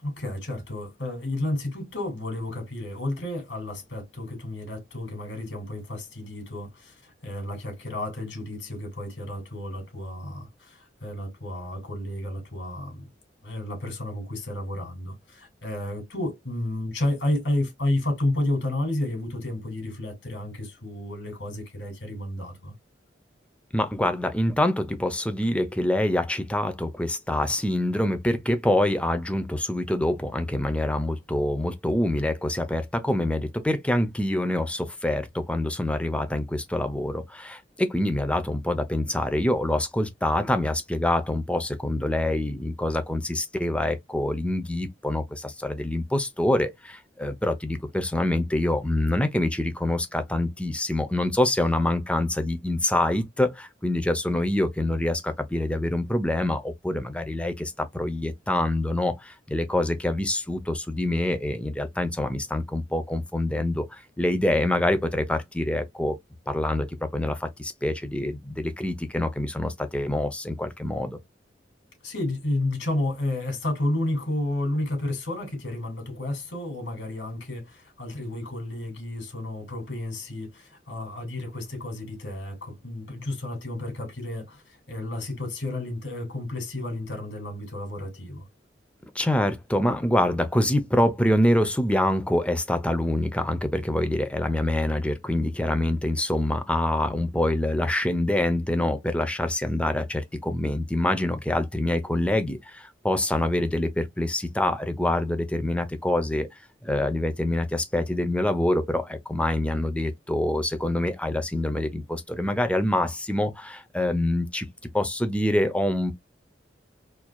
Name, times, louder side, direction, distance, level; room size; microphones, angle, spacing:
voice 1, 0.0-13.1 13.4-22.7 72.0-88.4, left 1 dB, 80° left, 2.7 m, -31 dB
voice 2, 23.7-66.2 66.5-71.2 89.1-106.5 106.8-114.7 114.9-116.1, left 1 dB, 5° left, 0.7 m, -25 dB
4.5 x 2.8 x 2.3 m
head